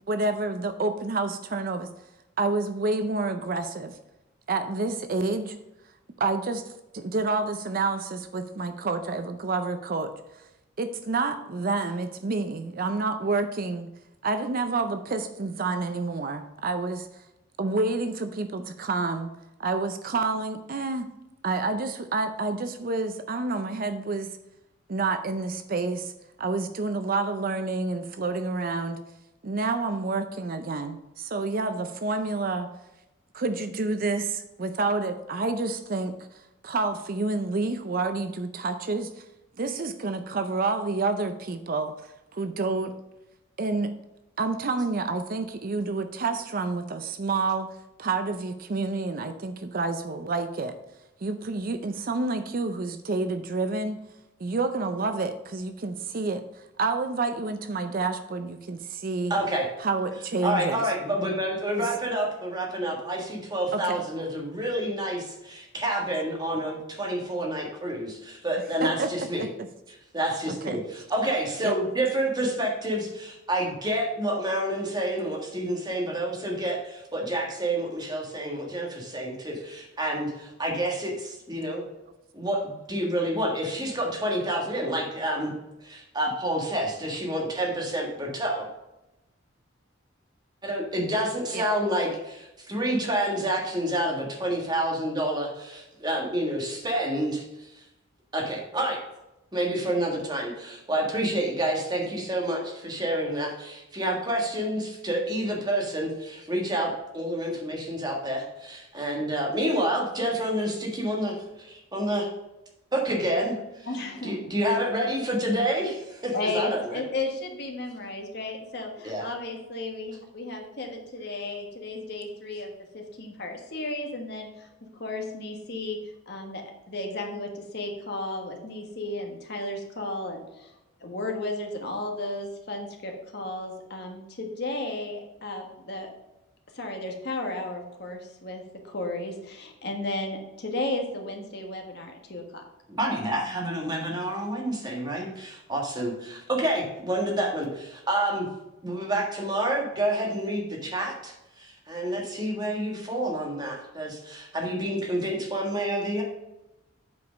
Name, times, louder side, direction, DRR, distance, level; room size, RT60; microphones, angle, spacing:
voice 1, 0.1-1.9 2.4-4.0 4.5-5.6 6.2-6.6 6.9-10.4 10.8-13.9 14.2-17.1 17.6-19.3 19.6-21.1 21.4-24.3 24.9-26.1 26.4-29.0 29.4-32.7 33.3-36.2 36.6-39.3 39.6-41.9 42.3-42.9 43.6-43.9 44.4-47.7 48.0-50.8 51.2-54.0 54.4-59.3 59.8-60.8 61.8-61.9 63.7-64.0 68.8-69.1 69.4-69.5 70.7-70.8 71.6-71.7 91.5-91.6, right 3 dB, 45° right, 9 dB, 0.5 m, -28 dB
voice 2, 59.3-59.7 60.4-69.5 69.9-81.8 82.3-85.5 85.8-88.7 90.6-97.8 98.3-99.0 99.5-112.3 112.9-113.9 114.2-117.0 119.0-119.2 142.9-148.5 148.8-156.2, right 1 dB, 20° right, 0 dB, 1.7 m, -28 dB
voice 3, 113.9-114.5 116.3-124.7 125.0-126.0 126.3-130.7 131.0-136.1 136.7-138.6 138.9-142.6, left 2 dB, 55° left, 3 dB, 1.4 m, -34 dB
8.3 x 4.9 x 5.1 m, 0.94 s
head